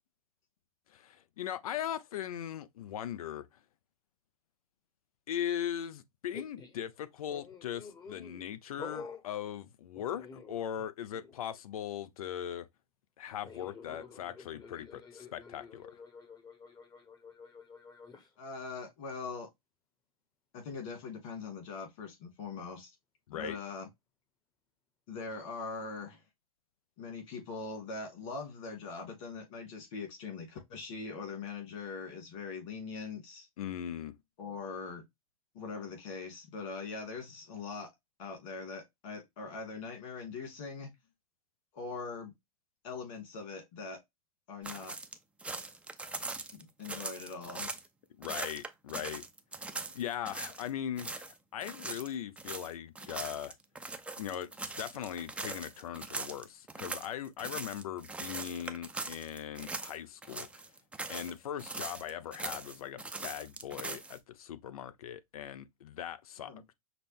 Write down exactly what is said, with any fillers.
You know, I often wonder, is being difficult just the nature of work, or is it possible to have work that's actually pretty pr- spectacular? Uh, well, I think it definitely depends on the job first and foremost. But Right? uh, there are many people that love their job, but then it might just be extremely cushy, or their manager is very lenient, Mm, or whatever the case. But uh, yeah, there's a lot out there that I, are either nightmare inducing or elements of it that are not enjoyed at all. right, right. Yeah, I mean, I really feel like uh, you know it's definitely taking a turn for the worse because I I remember being in high school and the first job I ever had was like a bag boy at the supermarket and that sucked.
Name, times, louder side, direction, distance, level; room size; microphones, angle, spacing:
voice 1, 0.9-3.5 5.3-12.7 13.2-15.9 23.3-23.6 33.6-34.2 48.2-49.2 49.9-53.5 54.2-60.5 61.1-66.5, left 10 dB, 75° left, 0.6 m, -39 dB
sound 1, 6.3-6.8 7.3-8.5 8.8-9.2 10.0-10.9 11.1-11.4 13.4-18.3, left 5 dB, 20° left, 0.9 m, -49 dB
voice 2, 18.4-19.5 20.5-22.9 23.3-23.9 25.1-26.2 27.0-33.5 34.4-35.0 35.5-37.9 38.2-40.9 41.7-42.3 42.8-44.0 44.5-44.9 46.5-47.7 66.4-66.7, left 4 dB, 55° left, 2.6 m, -42 dB
Footsteps Walking On Gravel Stones Medium Pace, 44.6-47.9 48.2-50.7 51.0-51.3 51.6-60.0 60.2-61.3 61.6-64.2, right 3 dB, 5° right, 0.4 m, -41 dB
5.9 x 2.1 x 3.5 m
hypercardioid pair, 100°, 19 cm